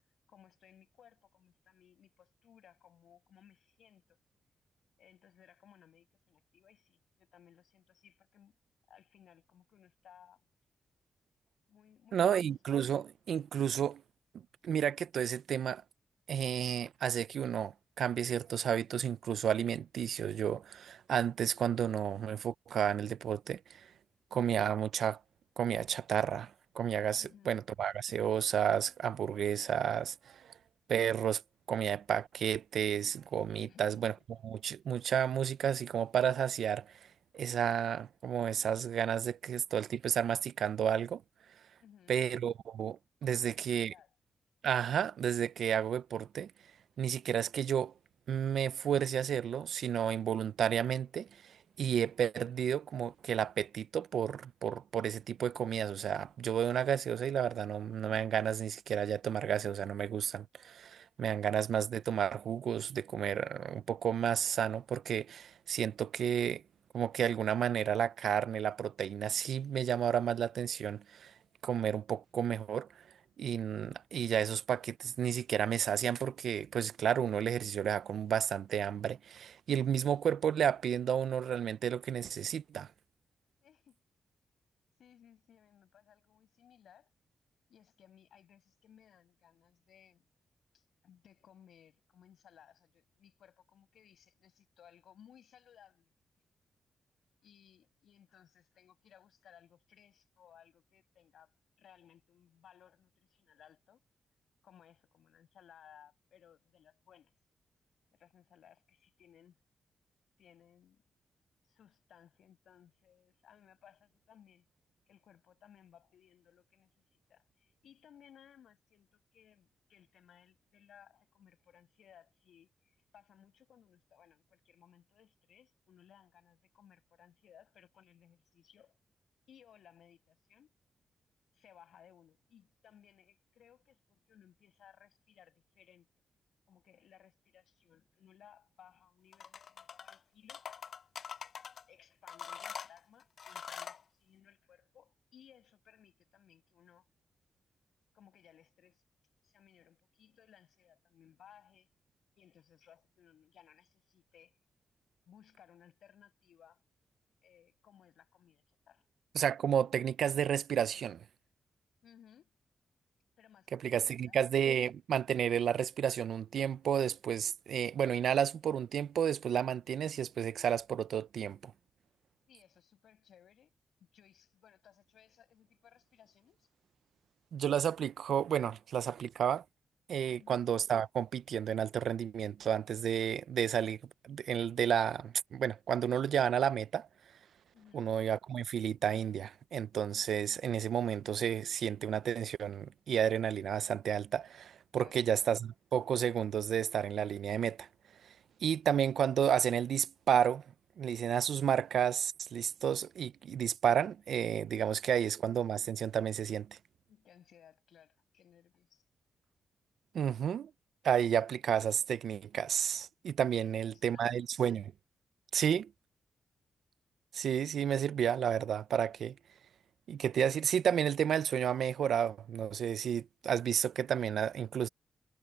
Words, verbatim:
cómo estoy en mi cuerpo, cómo está mi, mi postura, cómo, cómo me siento. Entonces era como una meditación activa y sí, yo también lo siento así porque al final como que uno está muy, muy No, focalizado. incluso, incluso, mira que todo ese tema eh, hace que uno cambie ciertos hábitos, incluso alimenticios. Yo antes, cuando no me enfocaba en el deporte, comía mucha comida chatarra, comía gase- Ujú. bueno, tomaba gaseosas, hamburguesas, perros, comida de paquetes, gomitas, bueno, como much- mucha música así como para saciar esa, como esas ganas de que todo el tiempo estar masticando algo, Ujú. pero Como desde que, saciedad. ajá, desde que hago deporte, ni siquiera es que yo me fuerce a hacerlo, sino involuntariamente. Y he perdido como que el apetito por, por, por ese tipo de comidas. O sea, yo veo una gaseosa y la verdad no, no me dan ganas ni siquiera ya de tomar gaseosa, no me gustan. Me dan ganas más de tomar jugos, de comer un poco más sano, porque siento que como que de alguna manera la carne, la proteína sí me llama ahora más la atención, comer un poco mejor. Y, n- y ya esos paquetes ni siquiera me sacian porque, pues claro, uno el ejercicio le da con bastante hambre y el mismo cuerpo le va pidiendo a uno realmente lo que necesita. Sí, sí, sí, a mí me pasa algo muy similar y es que a mí hay veces que me dan ganas de, de comer como ensalada, o sea, yo- mi cuerpo como que dice, necesito algo muy saludable y, y entonces tengo que ir a buscar algo fresco, algo que tenga realmente un valor nutricional alto, como eso, como una ensalada, pero de las buenas, de las ensaladas que sí tienen, tienen sustancia. Entonces, a mí me pasa eso también, que el cuerpo también va pidiendo lo que necesita. Y también además siento que, que el tema del- de, la, de comer por ansiedad, sí pasa mucho cuando uno está, bueno, en cualquier momento de estrés, uno le dan ganas de comer por ansiedad, pero con el ejercicio y o la meditación se baja de uno. Y también eh, creo que es porque uno empieza a respirar diferente, como que la respiración uno la baja a un nivel mucho más tranquilo, expande el diafragma, entra más oxígeno al cuerpo y eso permite también que uno, como que ya el estrés se aminore un poquito, la ansiedad también baje y entonces eso hace que uno ya no necesite buscar una alternativa eh, como es la comida chatarra. O sea, como técnicas de respiración, Ujú. Pero más que aplicas profundas. técnicas de mantener la respiración un tiempo, después, eh, bueno, inhalas por un tiempo, después la mantienes y después exhalas por otro tiempo. Sí, eso es súper chévere. Yo, hice- bueno, ¿tú has hecho esa- ese tipo de respiraciones? Yo las aplico, bueno, las aplicaba eh, Ujú. cuando estaba compitiendo en alto rendimiento antes de, de salir de, el- de la, bueno, cuando uno lo llevan a la meta, Ujú. uno iba como en filita india. Entonces, en ese momento se siente una tensión y adrenalina bastante alta porque ya estás a pocos segundos de estar en la línea de meta. Y también cuando hacen el disparo, le dicen a sus marcas listos y, y disparan, eh, digamos que ahí es cuando más tensión también se siente. Qué ansiedad, claro, qué nervios. Ujú. Ahí ya aplicaba esas técnicas. Y también el tema del sueño. Sí, sí, sí me servía, la verdad, ¿para qué? ¿Y qué te iba a decir? Sí, también el tema del sueño ha mejorado. No sé si has visto que también ha- incluso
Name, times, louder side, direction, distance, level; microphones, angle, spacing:
voice 1, 0.3-4.2 5.0-8.5 8.9-10.5 11.7-12.5 27.2-27.7 33.6-34.2 41.8-42.2 43.2-44.1 83.6-84.0 85.0-87.1 87.7-90.3 90.7-96.1 97.4-104.0 104.6-107.3 108.1-109.6 110.4-111.0 111.7-114.7 115.1-129.0 129.5-130.7 131.5-136.1 136.7-140.7 141.9-147.1 148.1-149.0 149.4-151.9 152.3-154.6 155.3-156.8 157.4-159.0 162.0-162.5 163.4-164.4 172.5-173.7 174.0-176.7 180.4-180.7 187.7-188.1 194.9-195.4 207.1-209.0 213.5-214.4, left 9 dB, 80° left, 6.8 m, -62 dB
voice 2, 12.1-14.0 14.6-15.8 16.3-23.9 24.3-25.2 25.6-30.5 30.9-31.4 31.7-36.9 37.3-41.2 42.1-43.9 44.6-46.5 47.0-47.9 48.3-66.6 66.9-71.3 71.6-72.9 73.4-82.9 159.3-161.2 163.7-171.7 177.5-179.6 180.1-184.0 184.2-187.1 187.9-197.9 198.6-200.6 201.0-206.7 210.1-210.7 211.0-214.9 215.5-215.9 217.3-219.3 220.1-224.9, right 9 dB, 70° right, 0.5 m, -31 dB
sound 1, 139.3-140.2 140.5-141.8 142.3-144.0, left 7 dB, 55° left, 0.7 m, -44 dB
wide cardioid pair, 170°, 0 cm